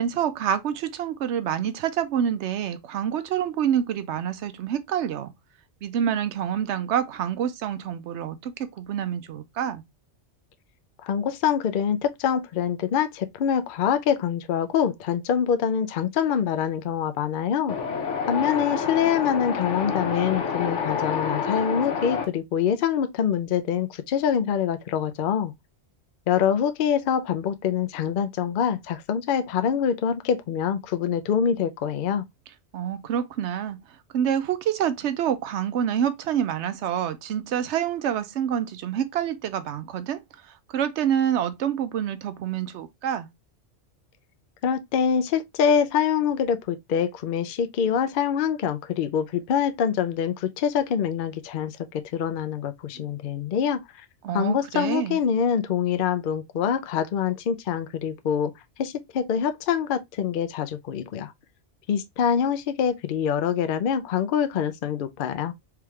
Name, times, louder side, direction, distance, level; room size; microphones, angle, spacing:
voice 1, 0.0-5.3 5.8-9.8 32.7-33.8 34.1-40.2 40.7-43.3 54.2-55.2, right 9 dB, 75° right, 0.9 m, -27 dB
voice 2, 11.0-17.8 18.3-25.5 26.3-32.2 44.6-53.8 54.3-58.5 58.8-61.3 61.9-65.5, left 8 dB, 60° left, 0.6 m, -25 dB
Wind, 17.7-22.3, left 6 dB, 80° left, 1.2 m, -28 dB
3.5 x 3.3 x 3.1 m
omnidirectional pair, 1.2 m